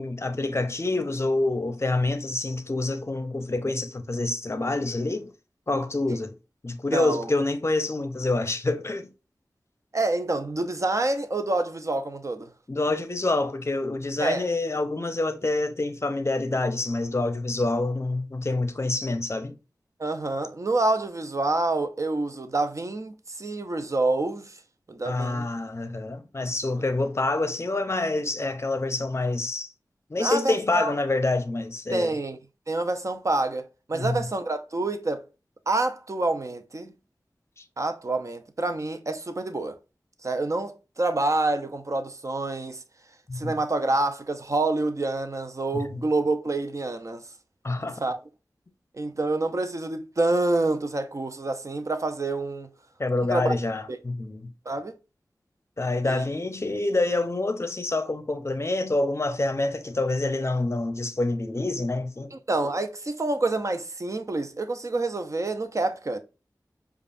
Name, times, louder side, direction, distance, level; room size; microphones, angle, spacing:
voice 1, 0.0-5.3 5.7-6.3 6.6-9.1 12.7-19.5 25.0-29.7 30.1-32.1 33.9-34.2 37.6-37.7 43.3-43.5 45.7-45.8 47.6-48.0 53.0-54.5 55.8-62.3, left 2 dB, 40° left, 0.7 m, -27 dB
voice 2, 6.9-7.3 9.9-12.5 14.2-14.5 20.0-24.6 24.9-25.5 30.2-31.0 31.9-32.4 32.7-35.2 35.7-36.9 37.8-39.8 40.2-42.8 43.3-47.2 47.8-48.2 48.9-52.7 53.2-53.5 53.9-54.0 54.7-54.9 56.0-56.2 62.3-66.2, right 2 dB, 45° right, 0.7 m, -27 dB
5.0 x 2.4 x 2.5 m
wide cardioid pair, 50°, 7 cm